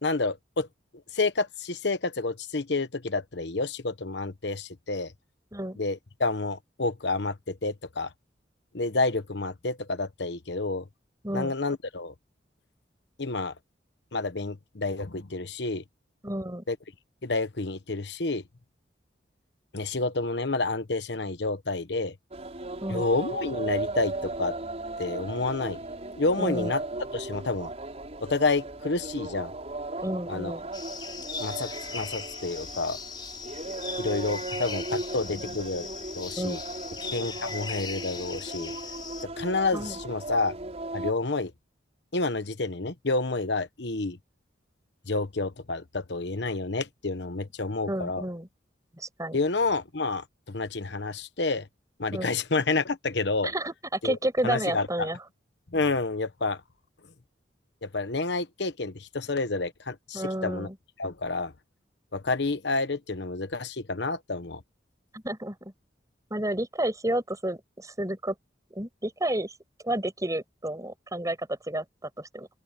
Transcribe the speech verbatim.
なんだろう、お生活、私生活が落ち着いている時だったらいいよ。仕事も安定してて、うん。で、時間も多く余っててとか、で、財力もあってとかだったらいいけど、なん、うん。なんだろう、今、まだ勉、大学行ってるし、うん。大学大学院行ってるし、ね、仕事もね、まだ安定してない状態で、両思いになりたいとかって思わない。両思いになったとしても多分、お互い苦しいじゃん。うん。あの、うん。摩擦、摩擦というか、いろいろ多分葛藤出てくるだろうし、うん。喧嘩も入るだろうし、必ずしもさ、両思い、今の時点でね、両思いがいい状況とかだと言えないよねっていうのをめっちゃ思うから、うんうん、確かにっていうのを、まあ、友達に話して、まあ、理解してもらえなかったけど、うん、あ結局ダメやったんや。うん、やっぱ、やっぱ恋愛経験って人それぞれかしてきたものが違うから、うん、分かり合えるっていうのは難しいかなと思う。まあでも理解しようとする、すること、理解はできると思う。考え方違ったとしても。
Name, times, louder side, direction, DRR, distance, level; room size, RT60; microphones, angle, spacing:
voice 1, 0.0-0.7 1.1-5.1 5.8-8.1 8.7-10.9 11.3-12.1 13.2-13.5 14.1-15.8 16.7-16.8 17.2-18.4 19.7-22.1 22.9-24.5 25.0-25.8 26.2-26.8 27.1-27.7 28.2-29.5 30.3-30.5 31.4-33.0 34.0-35.9 36.1-36.6 37.0-38.7 39.2-40.5 40.9-41.5 42.1-44.2 45.1-48.2 49.3-51.7 52.0-53.5 54.0-54.2 54.4-55.1 55.7-56.6 57.8-60.7 61.0-61.5 62.1-64.6, left 3 dB, 65° left, 1.2 m, -29 dB
voice 2, 16.2-16.6 22.8-23.0 26.4-26.7 30.0-30.7 36.4-36.6 39.7-39.9 47.8-48.5 49.0-49.4 52.1-52.3 53.4-55.2 60.1-60.8 65.1-65.7 66.3-68.3 68.7-69.6 69.8-72.5, right 1 dB, 20° right, 6.4 m, -31 dB
sound 1, 22.3-41.1, right 2 dB, 35° right, 6.2 m, -37 dB
sound 2, 30.7-39.3, left 5 dB, 25° left, 4.5 m, -39 dB
open air
head